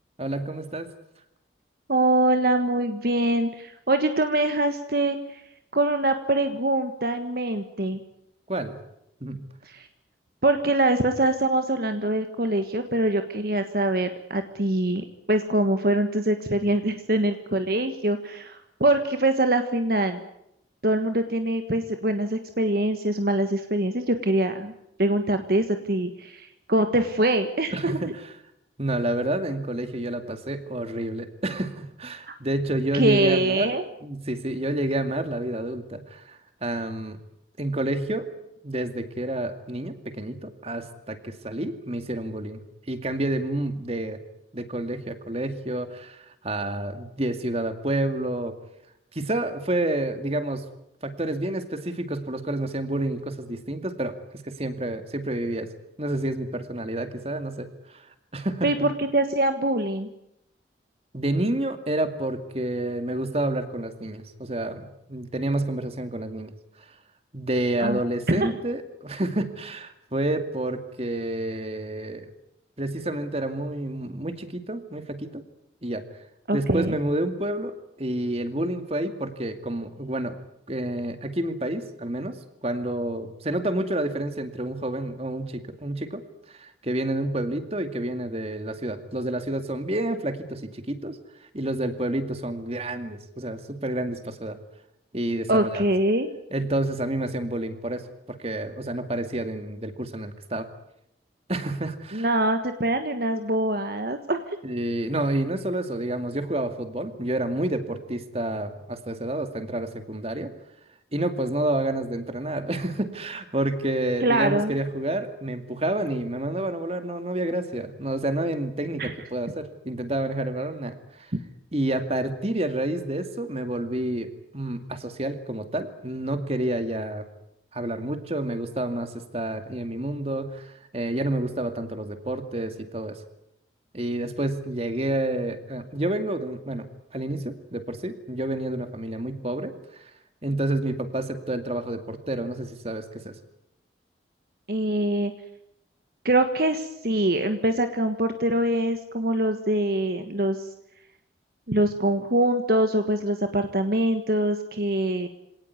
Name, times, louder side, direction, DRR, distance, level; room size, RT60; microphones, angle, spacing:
voice 1, 0.2-0.9 8.5-8.8 9.2-9.5 27.7-28.1 28.8-33.7 34.0-37.2 37.6-38.3 38.6-42.6 42.9-44.2 44.5-48.6 49.1-50.6 51.0-54.2 54.4-55.7 56.0-58.1 58.3-58.9 61.1-66.5 67.3-72.3 72.8-75.4 75.8-76.0 76.5-80.4 80.7-82.4 82.6-86.2 86.5-91.2 91.5-94.6 95.1-95.8 96.5-100.7 101.5-102.3 104.6-110.5 111.1-121.3 121.7-127.2 127.7-133.2 133.9-136.8 137.1-140.1 140.4-143.4, right 1 dB, 35° right, 8 dB, 2.3 m, -29 dB
voice 2, 1.9-5.4 5.7-8.0 9.7-9.9 10.4-20.2 20.8-24.7 25.0-28.1 32.3-32.4 32.9-33.8 58.6-60.1 67.8-68.0 68.3-68.5 76.5-76.9 95.5-96.3 102.1-104.6 114.2-114.7 119.0-119.1 144.7-145.3 146.2-150.7 151.7-155.3, right 1 dB, 55° right, 7 dB, 1.5 m, -24 dB
26.0 x 18.0 x 9.6 m, 0.81 s
head